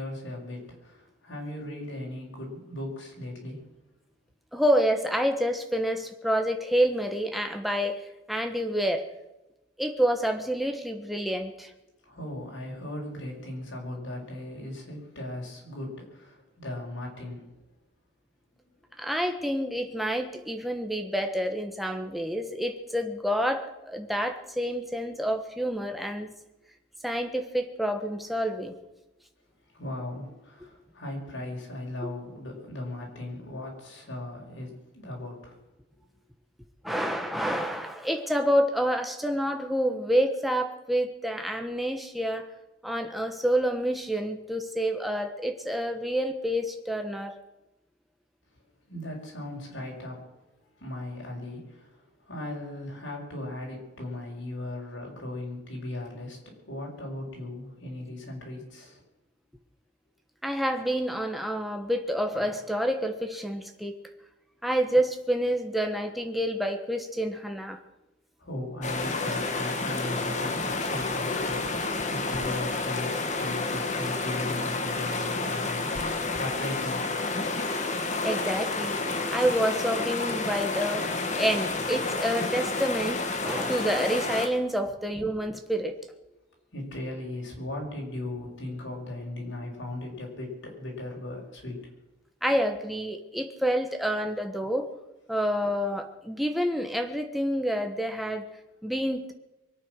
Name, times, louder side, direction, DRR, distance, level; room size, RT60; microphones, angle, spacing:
voice 1, 0.0-3.7 12.0-17.5 29.7-35.6 48.9-50.3 50.8-59.0 68.4-77.1 86.7-91.8, left 1 dB, 90° left, -1 dB, 5.2 m, -37 dB
voice 2, 4.5-8.0 8.3-9.0 9.8-11.7 19.0-26.3 27.0-28.7 36.8-42.5 42.8-47.3 60.4-63.9 64.6-67.8 78.2-79.0 79.3-81.1 81.4-85.9 92.4-94.9 95.3-98.4 98.8-99.3, equal, ahead, 5 dB, 1.2 m, -28 dB
sound 1, 68.8-84.5, left 3 dB, 40° left, 1.7 m, -30 dB
23.5 x 8.8 x 6.4 m, 0.98 s
head